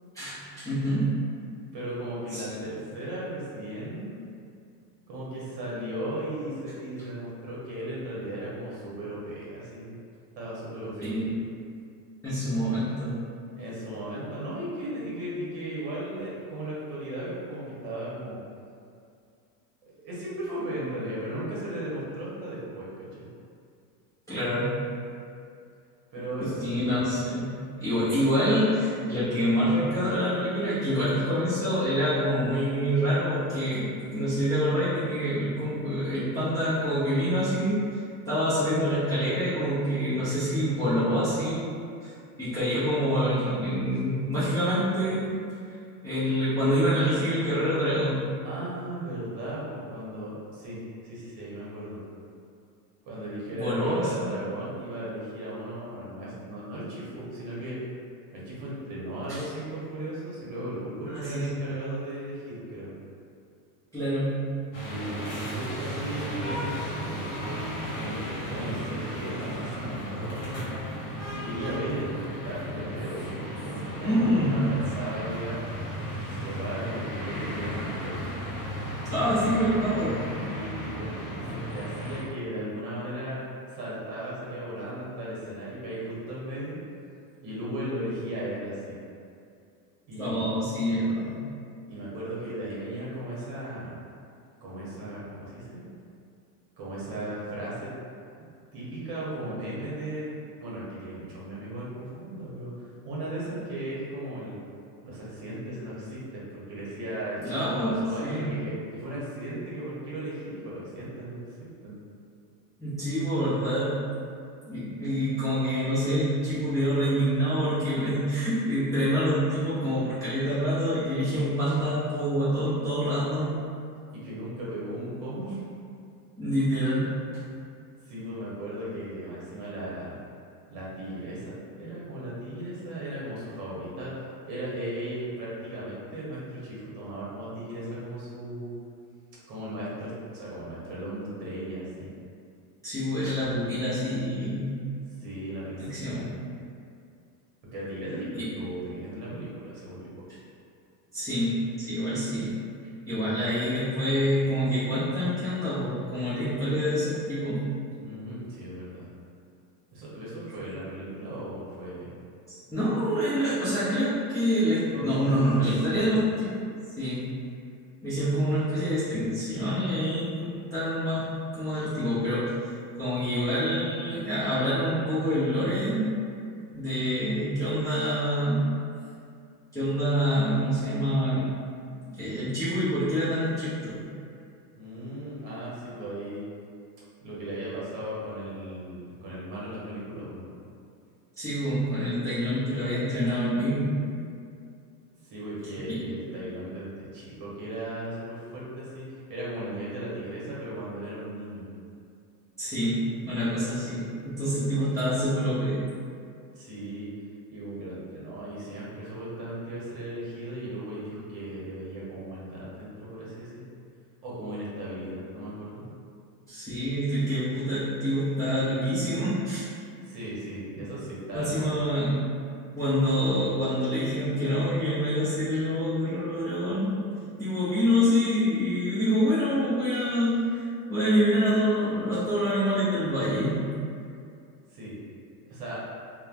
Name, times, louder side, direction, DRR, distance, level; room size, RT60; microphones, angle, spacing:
voice 1, 0.1-1.1 2.3-2.4 11.0-11.2 12.2-13.1 24.3-24.7 26.4-27.5 27.8-38.0 38.3-41.6 42.0-42.1 42.4-45.3 46.0-48.2 53.5-54.3 59.1-59.5 61.1-61.7 63.9-64.4 74.0-74.5 79.0-80.2 90.2-91.3 107.4-107.9 108.2-108.5 112.8-114.0 114.7-123.5 126.4-127.4 142.8-144.7 145.8-146.3 148.4-148.5 151.1-152.5 153.1-157.7 162.5-166.5 167.0-167.2 168.0-171.3 171.5-172.7 173.0-176.1 176.7-178.6 179.7-181.5 182.0-184.0 191.4-194.0 195.9-196.0 202.6-205.8 216.5-219.6 221.3-222.2 222.7-233.6, equal, 5° left, -15 dB, 0.6 m, -26 dB
voice 2, 1.7-4.1 5.1-9.9 10.4-11.3 13.6-18.4 20.0-23.3 26.1-26.7 48.4-50.8 51.0-52.0 53.0-57.8 58.3-62.9 64.8-67.2 67.9-70.7 71.3-75.6 76.0-78.3 80.5-83.4 83.7-86.8 87.4-89.0 90.1-90.5 91.9-93.9 94.6-95.8 96.8-97.9 98.7-104.6 105.0-111.4 111.8-112.0 124.1-125.6 128.0-130.2 130.7-134.1 134.4-138.7 139.5-142.1 145.2-146.3 147.7-150.2 158.0-159.1 159.9-162.1 164.9-166.2 184.8-186.4 187.2-190.5 195.2-201.7 206.5-207.1 207.5-213.6 214.2-215.8 220.0-221.9 234.7-235.0 235.4-235.8, right 1 dB, 45° right, -7 dB, 1.1 m, -36 dB
sound 1, 64.7-82.2, equal, 40° left, 1.0 m, -35 dB
2.9 x 2.2 x 2.5 m, 2.4 s
supercardioid pair, 125°, 48 cm